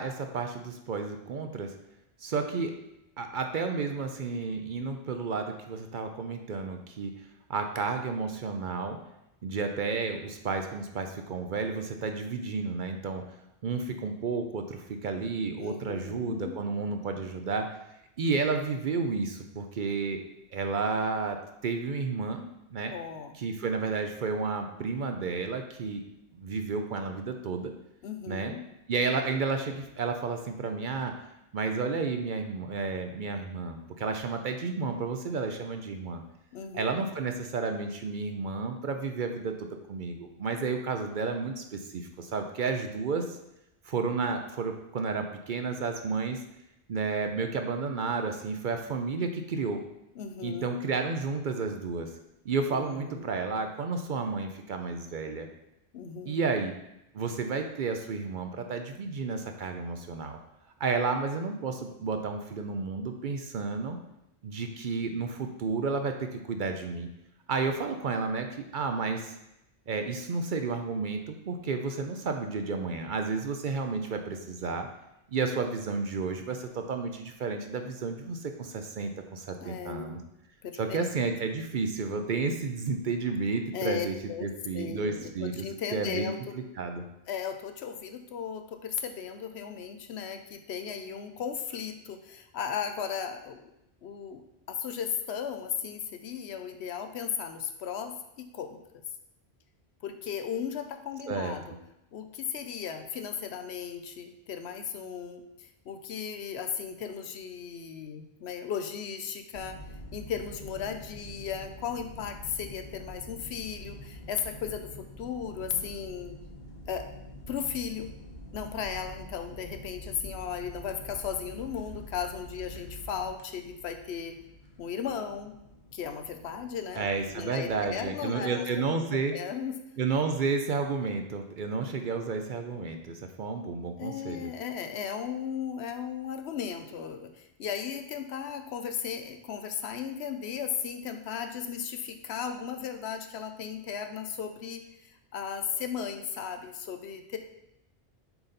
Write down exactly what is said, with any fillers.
essa parte dos pós e contras, só que a- até mesmo assim, indo pelo lado que você estava comentando, que a carga emocional de até os pais, quando os pais ficam velhos, você está dividindo, né? Então, um fica um pouco, outro fica ali, outro ajuda quando um não pode ajudar. E ela viveu isso, porque ela teve uma irmã, né? Ó. Que foi, na verdade, foi uma prima dela que viveu com ela a vida toda, Uhum. né? E aí ela ainda ela chega, e- ela fala assim pra mim, ah, mas olha aí minha irmã, é, minha irmã, porque ela chama até de irmã, pra você ver, ela chama de irmã. Ela não Uhum. foi necessariamente minha irmã pra viver a vida toda comigo, mas aí o caso dela é muito específico, sabe? Porque as duas foram na, foram quando eram pequenas, as mães, né, meio que abandonaram, assim, foi a família que criou. Então Uhum. criaram juntas as duas. E eu falo muito Uhum. pra ela, ah, quando sua mãe ficar mais velha, e Uhum. aí, você vai ter a sua irmã para estar dividindo essa carga emocional. Aí ela, ah, mas eu não posso botar um filho no mundo pensando de que no futuro ela vai ter que cuidar de mim. Aí eu falo com ela, né, que, ah, mas é, isso não seria um argumento porque você não sabe o dia de amanhã. Às vezes você realmente vai precisar e a sua visão de hoje vai ser totalmente diferente da visão de você com sessenta, com setenta É, anos. Só que assim, perfeito. é, é difícil, eu tenho esse desentendimento entre a gente É, eu ter fi- sei, dois eu tô te filhos, que é bem entendendo. complicado. É, eu tô te ouvindo, tô, tô percebendo realmente, né, que tem aí um conflito. A- Agora, o, a sugestão, assim, seria o ideal pensar nos prós e contras, porque um já está combinado. Certo. O que seria financeiramente ter mais um? O que, assim, em termos de como é, logística, em termos de moradia, qual o impacto seria ter mais um filho? Essa coisa do futuro, assim, para o filho, não para ela. Então, de repente, assim, ó, ele não vai ficar sozinho no mundo. Caso um dia a gente falte, ele vai ter um irmão, que é uma verdade, né? É, isso é Não é verdade. eterno, Eu não, né? eu, Nós eu não somos usei, eternos. eu não usei esse argumento. Eu não cheguei a usar esse argumento. Isso foi um bom, bom conselho. É, é, é um, é um argumento. E aí tentar converse- conversar e entender, assim, tentar desmistificar alguma verdade que ela tem interna sobre a ser mãe, sabe? Sobre ter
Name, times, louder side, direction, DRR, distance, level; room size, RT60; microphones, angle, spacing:
voice 1, 0.0-1.7 2.2-2.7 3.2-7.1 7.5-9.0 9.4-13.2 13.6-17.7 18.2-20.2 20.5-21.4 21.6-22.4 22.7-22.9 23.4-26.0 26.3-27.7 28.3-28.6 28.9-31.1 31.5-36.2 36.7-43.4 43.8-46.4 46.9-49.8 50.4-52.1 52.4-55.5 56.3-56.7 57.1-60.4 60.8-64.0 64.4-67.1 67.5-69.3 69.9-74.9 75.3-80.2 80.8-85.6 85.9-87.0 101.3-101.6 127.0-129.3 130.0-134.5, right 4 dB, 55° right, 5 dB, 0.7 m, -31 dB
voice 2, 15.6-16.6 22.9-23.3 28.0-28.6 36.5-37.0 50.2-50.8 52.7-53.3 55.9-56.4 79.6-80.2 80.6-81.2 83.7-84.5 84.7-86.4 87.3-93.7 94.0-98.8 100.0-101.8 102.1-109.8 110.1-116.4 116.9-117.1 117.5-118.1 118.5-124.3 124.8-125.5 125.9-127.1 127.3-129.7 134.0-147.4, left 7 dB, 75° left, 7 dB, 0.9 m, -36 dB
sound 1, 109.5-128.0, equal, 45° left, 1.1 m, -46 dB
6.9 x 4.1 x 3.9 m, 0.85 s
omnidirectional pair, 1.1 m